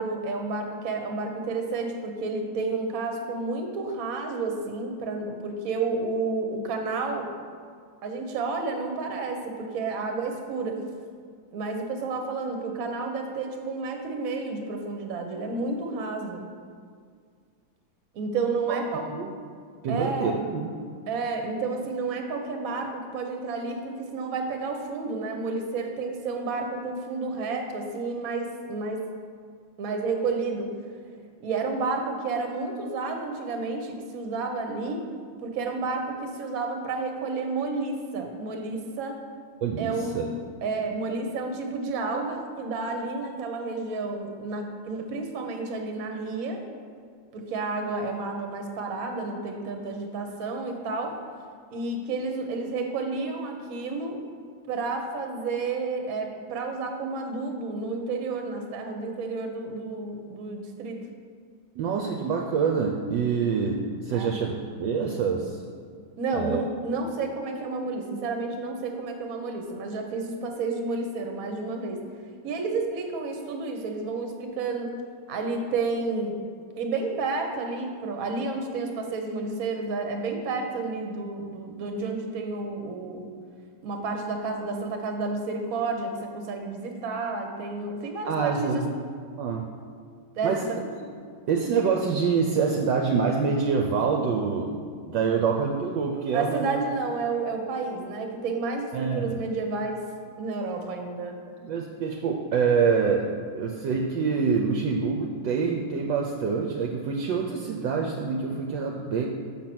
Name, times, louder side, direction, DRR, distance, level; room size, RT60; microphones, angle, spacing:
voice 1, 0.0-7.3 8.0-10.8 11.5-16.4 18.1-19.0 19.9-20.4 21.1-29.0 29.8-30.7 31.4-35.0 35.4-39.2 39.8-40.3 40.6-46.6 47.3-51.1 51.7-54.2 54.7-61.0 64.1-64.3 66.2-72.0 72.4-74.9 75.3-76.4 76.7-83.3 83.8-88.8 90.4-90.8 96.3-100.0 100.4-101.4, right 3 dB, 55° right, 4 dB, 1.1 m, -31 dB
voice 2, 19.8-20.7 39.6-40.3 61.8-65.6 66.3-66.6 88.2-88.9 89.4-89.7 90.4-90.9 91.5-94.7 95.1-96.8 98.9-99.4 101.6-103.3 103.5-109.3, right 5 dB, 75° right, 1 dB, 1.1 m, -26 dB
6.6 x 5.9 x 6.0 m, 2.1 s
omnidirectional pair, 2.4 m